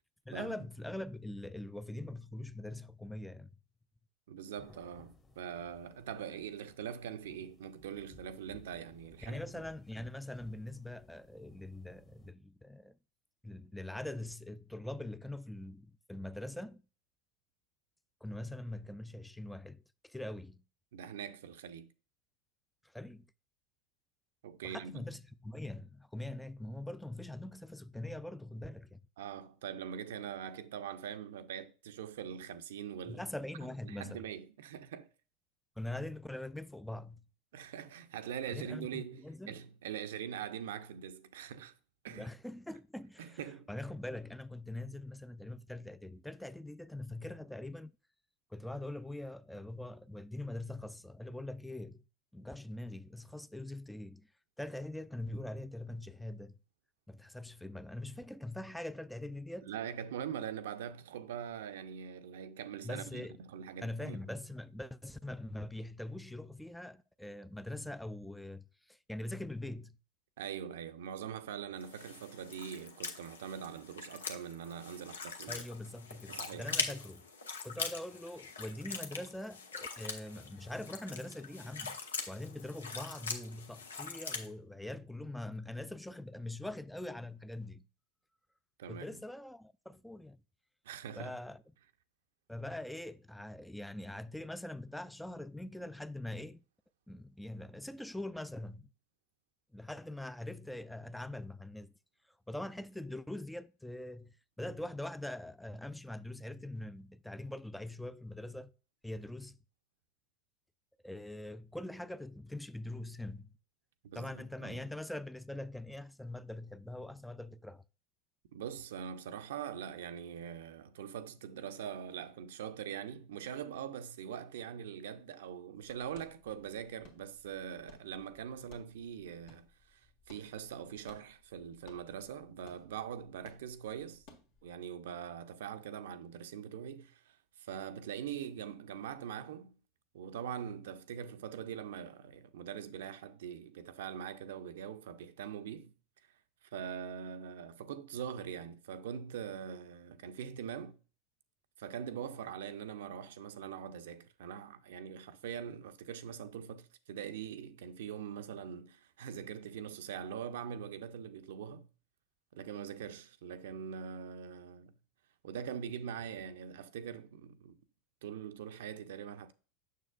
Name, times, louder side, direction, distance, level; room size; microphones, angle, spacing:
voice 1, 0.3-3.6 9.2-13.0 13.4-16.8 18.2-20.6 22.8-23.3 24.6-29.1 33.1-34.3 35.8-37.3 38.5-39.6 42.1-43.4 43.7-47.9 48.5-52.0 52.3-54.3 54.6-56.6 57.1-59.7 62.8-63.4 63.8-70.0 75.5-77.3 77.6-82.0 82.3-87.9 88.9-90.4 91.2-91.6 92.5-96.6 97.1-98.9 99.7-101.9 102.5-108.7 109.0-109.6 111.0-113.6 114.1-117.8, left 1 dB, 5° left, 0.3 m, -43 dB
voice 2, 4.3-9.4 20.9-21.9 24.4-25.0 29.2-33.2 33.9-35.1 37.5-41.7 42.0-42.3 43.2-43.7 59.6-64.2 70.4-75.6 76.3-76.7 88.8-89.0 90.8-91.4 114.0-114.8 118.5-130.0 130.3-134.2 134.6-139.8 140.1-145.9 146.6-151.0 151.8-161.9 162.5-165.0 165.4-167.8 168.2-169.5, right 8 dB, 75° right, 0.5 m, -43 dB
sound 1, 4.6-12.3, left 2 dB, 25° left, 1.2 m, -60 dB
sound 2, 71.8-84.5, left 5 dB, 90° left, 0.8 m, -42 dB
sound 3, 125.7-134.7, left 3 dB, 65° left, 1.6 m, -62 dB
6.6 x 6.4 x 2.3 m
hypercardioid pair, 90°, 0 cm